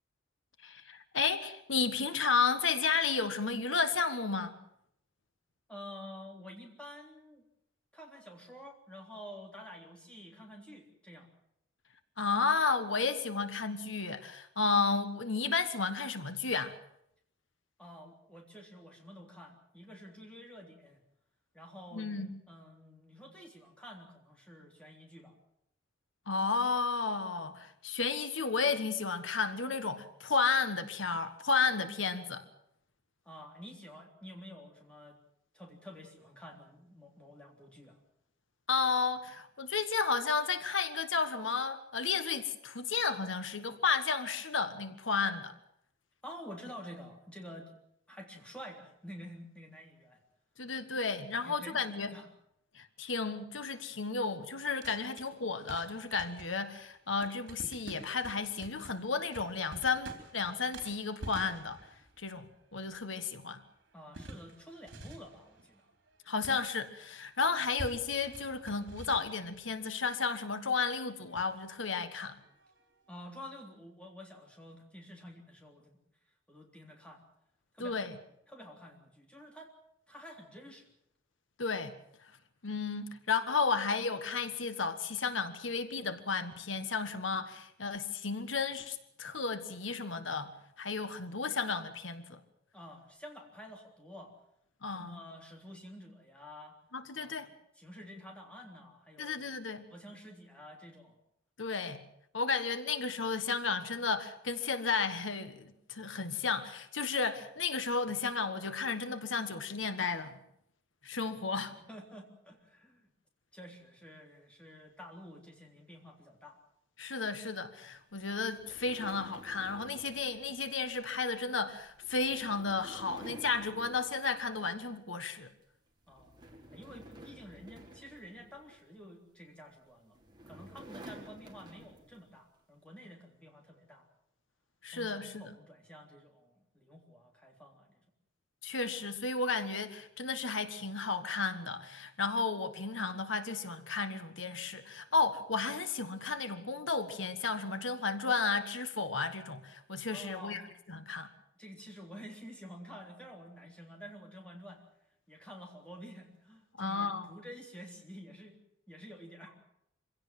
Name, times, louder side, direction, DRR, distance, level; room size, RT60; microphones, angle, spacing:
voice 1, 0.6-4.6 12.2-16.7 21.9-22.4 26.3-32.4 38.7-45.5 50.6-52.1 52.7-61.8 62.2-63.6 66.3-72.4 77.8-78.1 81.6-81.9 82.6-90.5 90.8-92.4 94.8-95.2 96.9-97.5 99.2-99.8 101.6-102.0 102.3-110.3 111.0-111.7 117.0-125.5 134.8-135.4 138.6-150.6 150.9-151.3 156.8-157.3, left 4 dB, 90° left, 10 dB, 1.5 m, -33 dB
voice 2, 5.7-7.4 7.9-11.3 17.8-21.0 21.5-25.4 33.3-35.2 35.5-38.0 46.2-47.7 48.1-50.2 51.4-52.3 63.9-65.9 73.1-76.0 76.5-77.2 77.7-79.7 80.1-80.9 92.7-94.3 94.9-96.8 97.2-99.5 99.9-101.2 111.9-113.1 113.5-116.6 126.1-126.3 126.7-130.2 130.5-134.1 134.9-138.0 150.1-150.6 151.6-154.8 155.3-158.6 158.9-159.6, equal, 5° left, 1 dB, 3.6 m, -50 dB
CW Battle Nearby, 54.8-67.3 67.6-73.3, right 1 dB, 80° right, 3.8 m, -50 dB
sound 1, 118.4-125.0 125.3-125.6 126.0-129.0 129.9-132.3, right 1 dB, 25° right, 2.3 m, -53 dB
24.5 x 16.5 x 7.6 m, 0.75 s
head